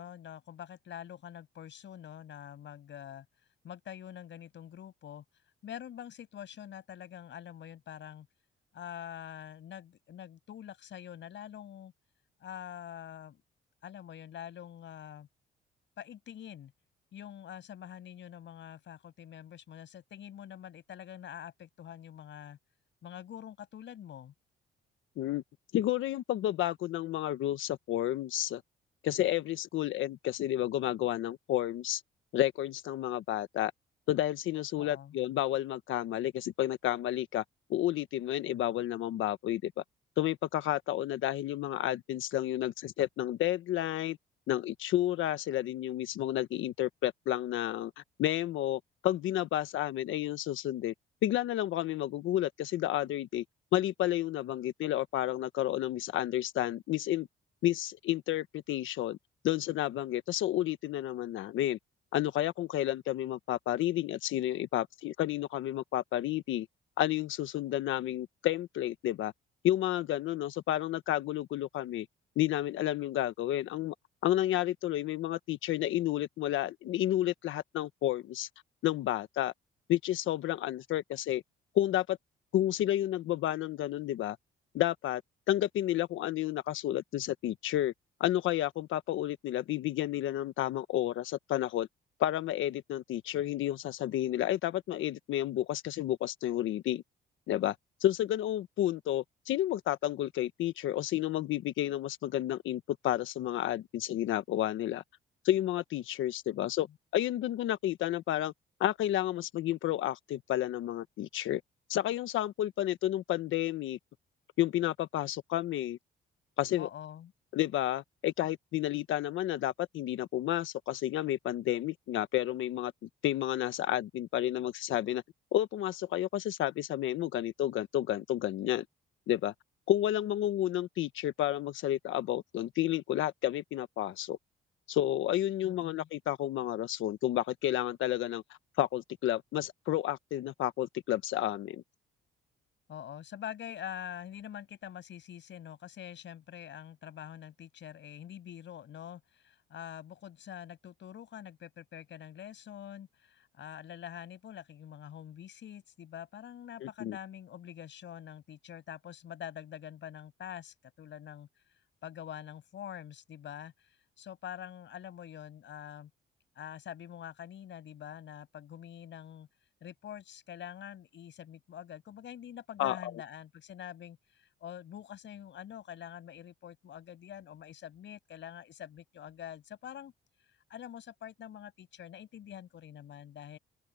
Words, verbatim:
na kung bakit lalo ka nag-pursue 'no na mag, ah, magtayo ng ganitong grupo. Meron bang sitwasyon na talagang alam mo 'yun parang, ah, nag nagtulak sa'yo na lalong, ah, alam mo 'yun, lalong, ah, paigtingin yung, ah, samahan ninyo ng mga faculty members mo na sa tingin mo naman, eh, talagang naaapektuhan yung mga mga gurong katulad mo? Hmm, siguro yung pagbabago ng mga rules sa forms. Kasi every school end kasi 'di ba gumagawa ng forms, records ng mga bata. So dahil sinusulat Oo. yon bawal magkamali kasi 'pag nagkamali ka, uulitin mo yun, eh, bawal namang baboy 'di ba? So may pagkakataon na dahil yung mga admins lang yung nagse-set ng deadline, ng itsura, sila din yung mismong nag-i-interpret lang ng memo, 'pag binaba sa amin ay yung susundin, bigla na lang ba kami magugulat kasi the other day, mali pala yung nabanggit nila or parang nagkaroon ng misunderstand misin misinterpretation dun sa nabanggit ta's uulitin na naman namin. Ano kaya kung kailan kami magpapa-reading at sino yung ipap kanino kami magpapa-reading, ano yung susundan naming template, 'di ba? Yung mga gano'n 'no, so parang nagkagulo-gulo kami, hindi namin alam yung gagawin. Ang ang nangyari tuloy may mga teacher na inulit mula inulit lahat ng forms ng bata, which is sobrang unfair kasi kung dapat kung sila yung nagbaba ng gano'n 'di ba, dapat tanggapin nila kung ano yung nakasulat dun sa teacher. Ano kaya kung papaulit nila, bibigyan nila ng tamang oras at panahon para ma-edit ng teacher, hindi yung sasabihin nila, "Ay dapat ma-edit mo yan bukas kasi bukas na yung reading." 'Di ba? So sa ganoong punto, sino magtatanggol kay teacher o sino magbibigay ng mas magandang input para sa mga admin sa ginagawa nila? So yung mga teachers 'di ba? So ayun dun ko nakita na parang, ah, kailangan mas maging proactive pala ng mga teacher. Saka yung sample pa nito nung pandemic, yung pinapapasok kami, kasi Oo. 'di ba, eh, kahit binalita naman na dapat hindi na pumasok kasi nga may pandemic nga, pero may mga may mga nasa admin pa rin na magsasabi na, "Oo, pumasok kayo kasi sabi sa memo ganito, ganto, ganto, ganyan." 'Di ba? Kung walang mangungunang teacher para magsalita about dun, feeling ko lahat kami pinapasok. So ayun yung mga Mm. nakita kong mga rason kung bakit kailangan talaga ng faculty club, mas proactive na faculty club sa amin. Oo, sabagay, ah, hindi naman kita masisisi 'no, kasi siyempre ang trabaho ng teacher, eh, hindi biro 'no. Ah, bukod sa nagtuturo ka, nagpe-prepare ka ng lesson, ah, alalahanin mo laki yung mga home visits, 'di ba? Parang Mm, napakadaming obligasyon ng teacher tapos madadagdagan pa ng task katulad ng paggawa ng forms, 'di ba? So parang alam mo 'yon, ah, ah, sabi mo nga kanina, 'di ba, na 'pag humingi ng reports kailangan i-submit mo agad. Kumbaga hindi na oo, paghahandaan 'pag sinabing, "O bukas na yung ano, kailangan mai-report mo agad 'yan o mai-submit, kailangan i-submit niyo agad." So parang alam mo sa part ng mga teacher naintindihan ko rin naman dahil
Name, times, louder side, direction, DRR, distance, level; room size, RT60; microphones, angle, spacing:
voice 1, 0.0-3.2 3.6-5.2 5.6-8.3 8.7-11.9 12.4-13.4 13.8-15.3 16.0-16.7 17.1-22.6 23.0-24.3 34.8-35.2 106.5-106.6 116.8-117.3 135.6-136.1 142.9-161.5 162.0-163.7 164.2-166.1 166.5-169.5 169.8-180.1 180.7-183.6, left 10 dB, 65° left, 6.6 m, -45 dB
voice 2, 25.7-28.6 29.0-32.0 32.3-33.7 34.1-37.4 37.7-39.7 40.2-44.2 44.5-50.9 51.2-53.4 53.7-57.3 57.6-59.2 59.4-61.8 62.1-66.7 67.0-69.3 69.6-72.1 72.4-73.9 74.2-78.5 78.8-79.5 79.9-81.4 81.7-82.2 82.5-84.4 84.7-85.2 85.5-87.9 88.2-91.9 92.2-97.0 97.5-97.7 98.0-105.0 105.4-106.9 107.1-108.5 108.8-111.6 111.9-114.0 114.6-116.0 116.6-116.9 117.5-125.2 125.5-128.9 129.3-129.5 129.9-134.4 134.9-138.4 138.8-141.8 156.8-157.2 172.8-173.1, left 13 dB, 85° left, 1.4 m, -31 dB
open air
cardioid pair, 90°, 20 cm